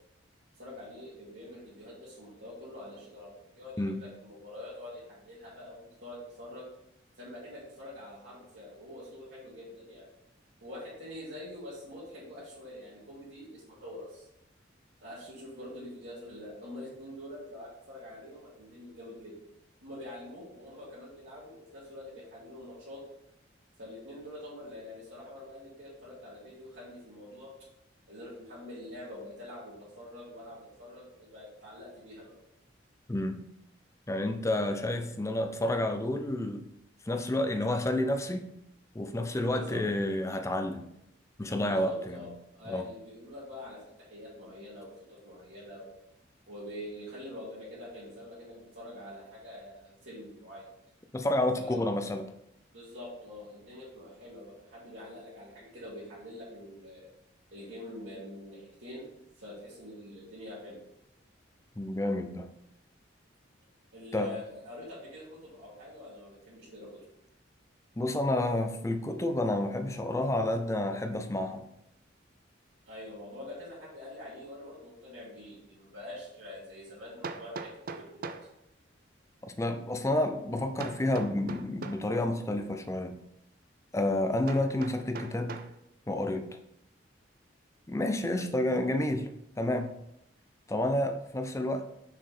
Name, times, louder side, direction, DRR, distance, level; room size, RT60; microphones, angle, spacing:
voice 1, 0.6-6.6 7.2-10.1 10.6-14.3 15.0-19.3 19.8-23.0 23.8-27.5 28.1-32.3 39.4-39.8 41.5-45.9 46.5-50.7 51.5-51.9 52.7-57.1 57.5-59.0 59.4-60.8 63.9-67.0 72.9-78.3, left 1 dB, 70° right, -11 dB, 2.3 m, -45 dB
voice 2, 33.1-33.4 34.1-36.7 37.0-38.5 38.9-40.9 41.4-42.3 42.7-42.9 51.1-52.3 61.8-62.5 64.1-64.4 68.0-71.7 79.4-83.2 83.9-85.6 86.1-86.5 87.9-89.3 89.6-90.0 90.7-91.9, left 1 dB, 15° left, 6 dB, 0.4 m, -30 dB
Hammer, 75.6-75.7 77.2-78.5 80.8-82.1 84.5-85.7, right 4 dB, 50° right, 0.4 m, -41 dB
6.2 x 4.2 x 4.2 m, 0.80 s
head